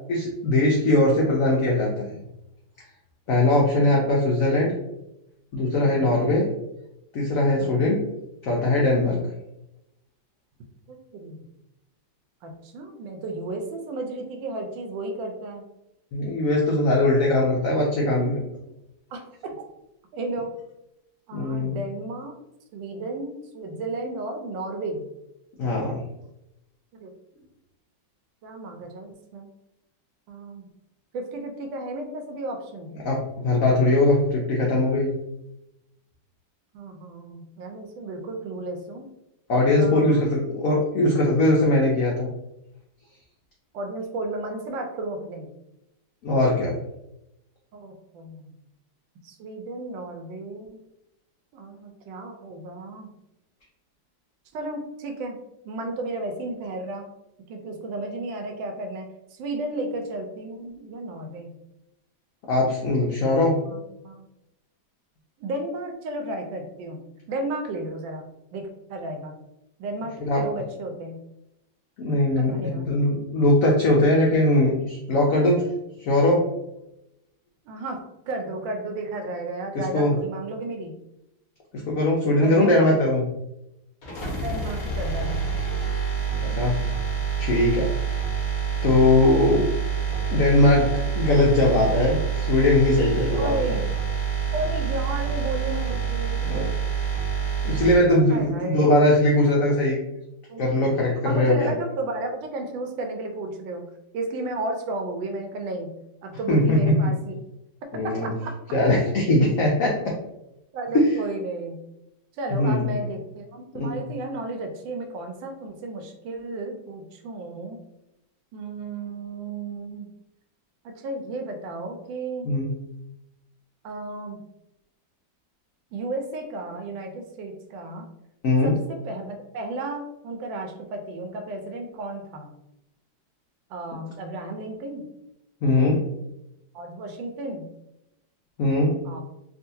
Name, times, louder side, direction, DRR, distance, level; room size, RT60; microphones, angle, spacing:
voice 1, 0.1-2.1 3.3-4.7 5.5-6.5 7.1-8.0 8.4-9.2 16.1-18.4 21.3-21.8 25.6-26.0 33.0-35.1 39.5-42.3 46.2-46.7 62.5-63.6 70.2-70.4 72.0-75.6 76.0-76.4 79.7-80.1 81.9-83.2 86.4-86.8 87.4-87.9 88.8-89.7 90.3-93.5 96.4-96.7 97.6-100.0 100.6-101.7 106.5-107.1 107.9-108.3 108.7-110.2 110.9-111.0 112.5-112.9 113.7-113.9 122.5-122.7 128.4-128.7 135.6-136.0 138.6-138.9, left 1 dB, 85° left, -3 dB, 0.7 m, -20 dB
voice 2, 3.6-4.0 5.8-6.2 7.6-7.9 9.0-9.3 10.9-11.5 12.4-15.7 16.9-17.3 19.1-19.5 20.1-20.5 21.3-22.3 22.7-25.0 27.0-27.1 28.4-29.5 30.3-30.7 31.1-32.9 36.7-39.1 39.8-40.3 43.7-45.5 47.7-48.5 49.2-50.8 51.5-53.1 54.5-55.4 55.6-57.1 57.5-61.5 63.7-64.3 65.4-67.0 67.3-68.2 68.5-69.3 69.8-71.2 72.4-72.9 77.7-78.0 78.3-80.9 82.4-82.9 84.4-85.4 93.4-93.9 94.5-96.7 98.3-99.0 100.5-100.9 101.2-103.8 104.1-105.9 106.2-107.3 108.0-108.5 110.7-111.8 112.4-117.8 118.5-120.1 120.8-122.5 123.8-124.4 125.9-128.1 128.6-132.5 133.7-135.1 136.7-137.7 139.0-139.2, right 2 dB, 80° right, 4 dB, 1.3 m, -33 dB
sound 1, 84.0-98.0, right 6 dB, 50° left, 1.3 m, -27 dB
3.7 x 2.4 x 2.7 m, 0.87 s
omnidirectional pair, 2.2 m